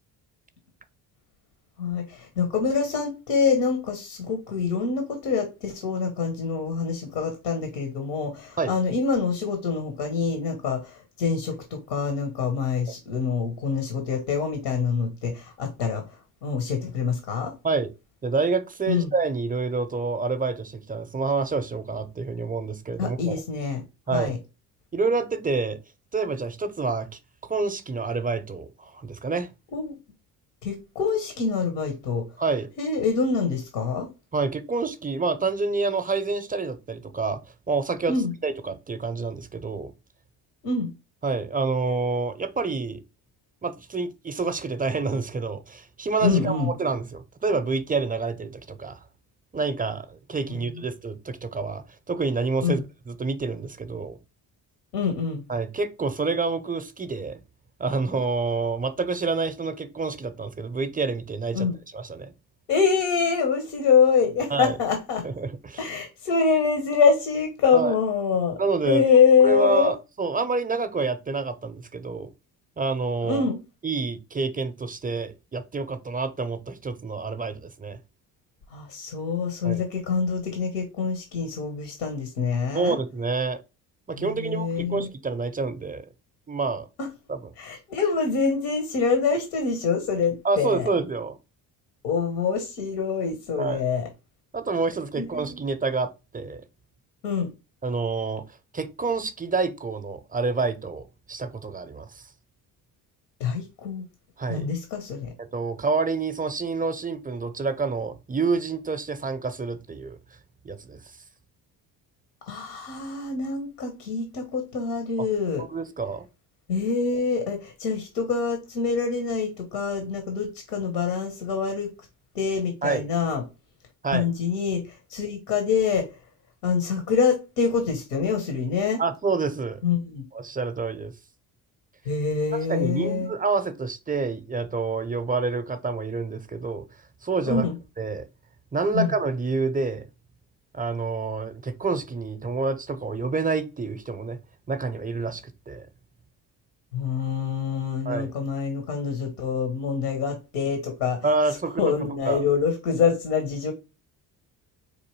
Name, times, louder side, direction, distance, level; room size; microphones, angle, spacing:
voice 1, 1.8-16.0 16.4-17.5 18.9-19.1 23.0-23.8 24.1-24.4 29.7-29.9 30.6-32.2 32.8-34.1 38.1-38.3 40.6-40.9 46.2-46.7 50.5-50.6 52.6-52.8 54.9-55.4 61.5-61.8 62.7-65.3 65.8-68.6 68.9-70.0 73.2-73.6 78.7-83.0 84.1-85.1 87.0-87.1 87.6-90.9 92.0-94.0 95.2-95.6 97.2-97.5 103.4-104.0 104.5-105.3 112.5-115.6 116.7-121.9 122.3-123.4 124.1-126.1 126.6-129.0 129.8-130.2 132.0-133.3 137.5-137.8 138.9-139.1 146.9-151.2 151.8-153.7, left 5 dB, 80° left, 1.0 m, -25 dB
voice 2, 18.2-23.3 24.1-24.3 24.9-25.8 26.1-27.1 27.5-29.5 32.4-32.7 34.3-37.4 37.7-38.1 38.4-39.9 41.2-43.0 43.6-49.0 49.5-51.8 52.1-52.8 53.1-54.2 55.5-57.4 57.8-61.7 61.9-62.3 64.5-64.8 65.2-65.9 67.7-67.9 68.6-69.0 69.4-72.3 72.8-73.5 73.8-78.0 79.6-79.8 82.7-83.6 84.1-86.1 86.5-86.9 87.3-87.4 90.4-91.4 93.6-93.8 94.5-96.6 97.8-98.4 98.7-102.2 104.4-104.7 105.5-110.2 110.6-111.0 115.7-116.2 122.8-123.0 124.0-124.3 129.0-129.8 130.3-131.1 132.5-136.8 137.2-137.7 138.0-138.3 138.7-140.0 140.7-144.4 144.7-145.9 148.0-148.3 151.2-152.4, right 4 dB, 20° right, 0.5 m, -28 dB
4.4 x 2.6 x 3.0 m
hypercardioid pair, 55°, 50 cm